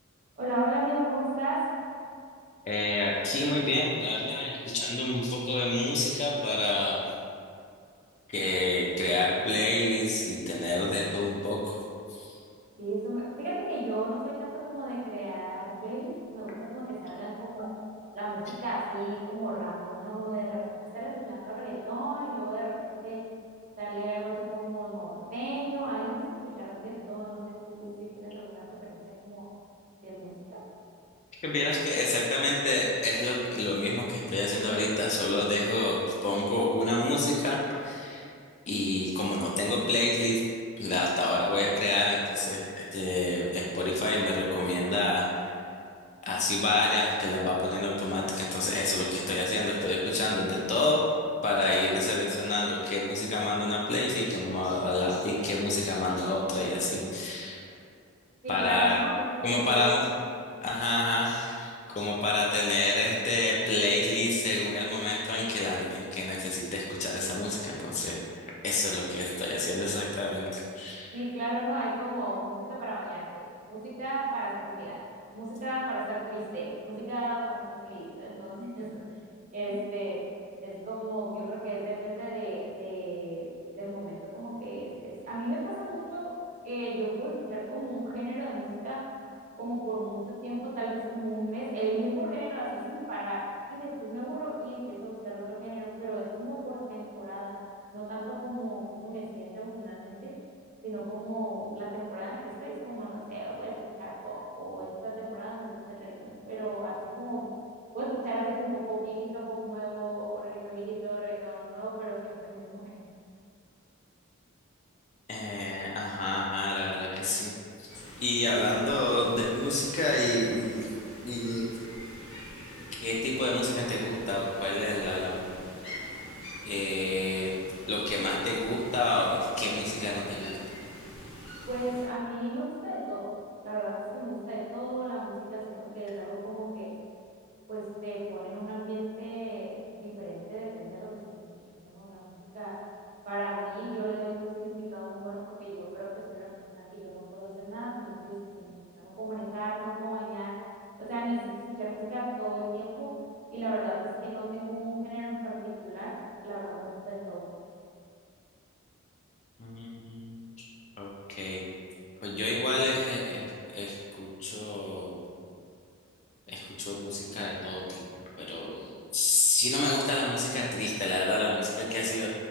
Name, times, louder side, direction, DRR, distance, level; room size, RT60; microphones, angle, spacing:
voice 1, 0.4-1.6 12.8-17.7 18.1-23.2 23.8-29.4 30.0-30.6 58.4-60.1 71.1-75.0 75.3-79.0 79.5-80.2 80.6-83.5 83.8-86.3 86.6-89.1 89.6-93.4 93.7-97.5 97.9-100.3 100.8-107.5 107.9-113.0 131.7-133.3 133.6-136.9 137.7-141.4 141.7-142.8 143.2-150.5 151.0-153.1 153.5-156.2 156.4-157.4, right 1 dB, 35° right, -7 dB, 0.6 m, -35 dB
voice 2, 2.6-7.0 8.3-11.8 12.1-12.4 31.4-38.3 38.7-40.4 40.8-45.3 46.2-51.0 51.4-57.6 58.5-59.0 59.4-60.0 60.6-71.2 115.3-117.5 117.8-117.9 118.2-120.9 121.2-121.7 123.0-125.5 126.6-127.5 127.9-130.5 159.6-160.7 161.0-161.6 162.2-165.2 166.5-168.0 168.4-172.3, left 2 dB, 30° left, -3 dB, 0.3 m, -28 dB
sound 1, 117.9-132.1, equal, 60° left, 0.7 m, -45 dB
2.4 x 2.2 x 2.9 m, 2.3 s
head